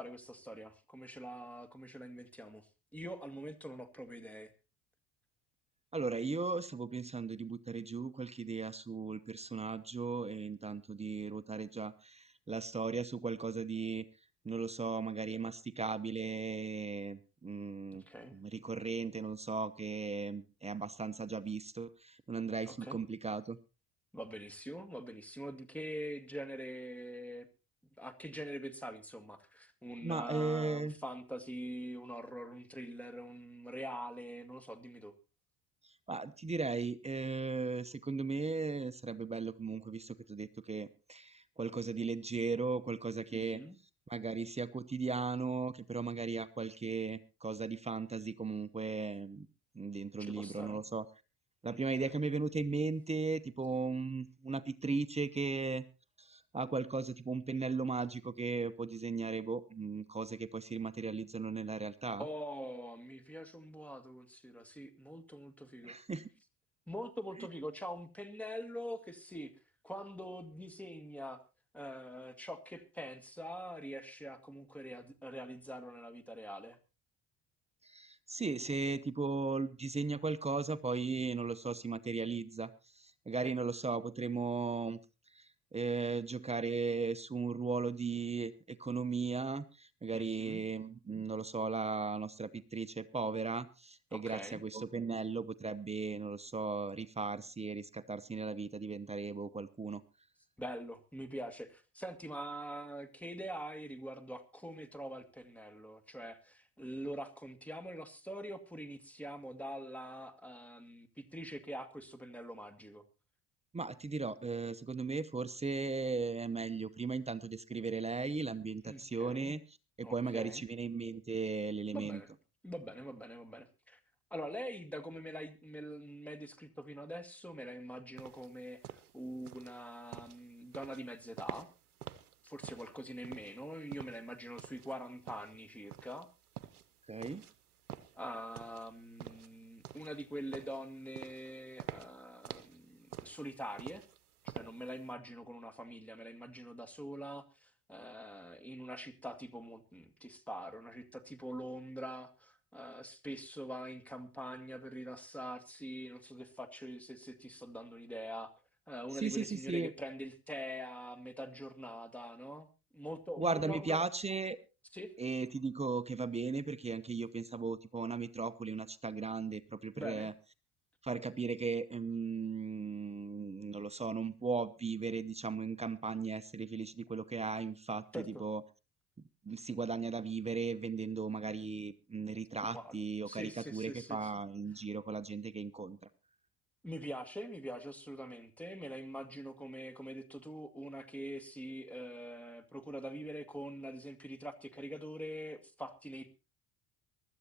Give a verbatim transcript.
fare questa storia? Come ce la, come ce la inventiamo? Io al momento non ho proprio idee. Allora, io stavo pensando di buttare giù qualche idea sul personaggio e intanto di ruotare già la storia su qualcosa di, non lo so, magari masticabile, mm, Ok, ricorrente, non so, che è abbastanza già visto. Non andrei sul ok, complicato. va benissimo, va benissimo. Di che genere, a che genere pensavi, insomma? Un Ma uh, eh, fantasy, un horror, un thriller, un reale, non lo so, dimmi tu. Ma ti direi, eh, secondo me sarebbe bello comunque, visto che ti ho detto che qualcosa di leggero, qualcosa che Mhm. magari sia quotidiano, che però magari ha qualche cosa di fantasy comunque mm, dentro il Ci può libro, non lo stare. so. La prima idea Ok. che mi è venuta in mente, tipo un- una pittrice che ha qualcosa tipo un pennello magico che può disegnare boh, mm, cose che poi si rimaterializzano nella realtà. Oh, mi piace un boato, considera, sì, molto molto figo. Molto molto figo, c'ha un pennello che sì, quando disegna eh, ciò che pensa riesce a comunque rea- realizzarlo nella vita reale. Sì, se tipo disegna qualcosa, poi non lo so, si materializza. Magari non lo so, potremmo eh, giocare su un ruolo di economia, Mhm. magari mm, non lo so, la nostra pittrice è povera e Ok, grazie a questo pennello potrebbe, non lo so, rifarsi e riscattarsi nella vita, diventare boh, qualcuno. bello, mi piace. Senti, ma che idea hai riguardo a come trova il pennello? Cioè, lo raccontiamo nella storia oppure iniziamo dalla ehm, pittrice che ha questo pennello magico? Ma ti dirò, eh, secondo me forse è meglio prima intanto descrivere lei, Ok, l'ambientazione e poi ok. magari ci viene in mente Va bene, l'elemento. va bene, va bene, va bene. Allora, lei, da come me l'hai me l- me l'hai descritto fino adesso, me la immagino come una mm, donna di mezza età, forse qualcosina in meno, io me la immagino sui quaranta anni circa. Ok? Ehm, una di quelle donne ehm, solitarie, cioè non me la immagino con una famiglia, me la immagino da sola eh, in una città tipo, mo- ti sparo, una città tipo Londra, eh, spesso va in campagna per rilassarsi, non so se faccio, se, se ti sto dando un'idea, eh, una di Sì, sì, quelle sì, signore che sì. prende il tè a metà giornata, no? Molto, Guarda, mi no, no, piace sì, e ti dico che va bene perché anche io pensavo tipo a una metropoli, una città grande, proprio bene. per far capire che, ehm, non lo so, non può vivere, diciamo, in campagna e essere felice di quello che ha, infatti, Certo, tipo, si guadagna da vivere vendendo magari mh, qua. ritratti o Sì, sì, caricature sì, che sì. fa in giro con la gente che incontra. Mi piace, mi piace assolutamente. Me la immagino come, come hai detto tu, una che si eh, procura da vivere con, ad esempio, i ritratti e caricature fatti nei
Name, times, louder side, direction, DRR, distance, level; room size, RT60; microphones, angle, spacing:
voice 1, 0.0-4.5 17.9-18.4 22.7-23.0 24.1-27.5 28.0-35.1 43.3-43.8 50.2-50.8 51.7-52.2 62.2-66.0 66.9-69.5 69.8-71.4 71.7-76.8 83.4-83.5 90.1-90.6 94.1-94.6 100.6-113.0 118.8-119.6 120.0-120.6 121.9-122.3 122.6-124.0 124.3-131.7 132.4-136.3 138.1-144.0 144.4-158.5 158.9-162.7 162.9-164.0 164.9-165.1 170.0-170.3 178.1-178.4 182.7-183.0 183.3-184.3 186.8-196.3, equal, 5° left, 9 dB, 2.0 m, -45 dB
voice 2, 5.9-14.0 14.4-18.0 18.3-23.6 30.0-30.9 35.8-43.6 44.1-49.5 49.7-51.0 51.6-55.9 56.2-62.2 65.8-66.3 67.4-67.5 77.8-82.7 83.0-85.0 85.3-100.0 113.7-122.2 137.1-137.4 159.2-159.9 163.4-164.6 165.2-170.3 171.0-178.6 179.4-186.0, right 4 dB, 15° right, 15 dB, 0.8 m, -37 dB
sound 1, 128.2-145.1, right 11 dB, 85° right, 0.7 m, -49 dB
23.5 x 13.0 x 2.9 m, 0.30 s
hypercardioid pair, 60°, 44 cm